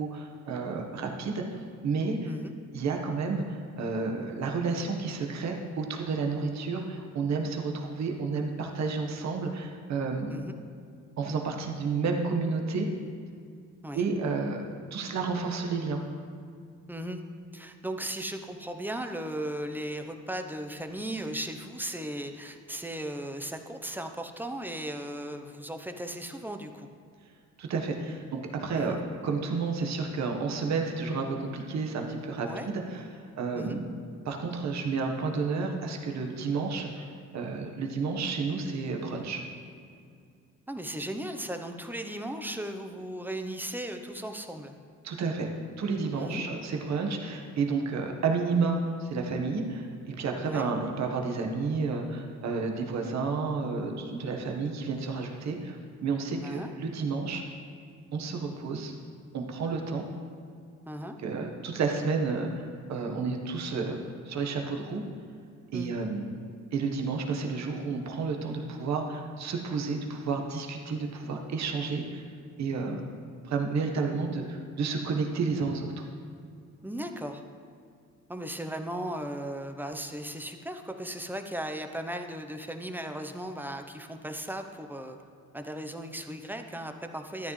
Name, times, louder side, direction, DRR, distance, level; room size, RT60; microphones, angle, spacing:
voice 1, 0.0-1.4 1.8-2.3 2.7-10.3 11.2-12.9 13.9-14.6 14.9-16.0 27.6-29.0 29.2-33.8 34.2-39.4 45.0-45.5 45.8-57.4 58.1-58.9 59.3-60.0 61.2-65.0 65.7-66.3 66.7-72.2 72.6-73.1 73.4-76.0, right 4 dB, 65° right, 2 dB, 1.3 m, -31 dB
voice 2, 16.9-17.2 17.5-26.9 28.7-29.0 32.4-32.7 33.6-33.8 40.7-44.7 46.2-46.5 50.4-50.7 56.4-56.7 60.9-61.2 65.7-65.9 76.8-77.4 78.3-85.2 85.5-87.5, right 1 dB, 5° right, 6 dB, 0.8 m, -36 dB
13.0 x 9.7 x 3.2 m, 2.3 s
cardioid pair, 90°, 30 cm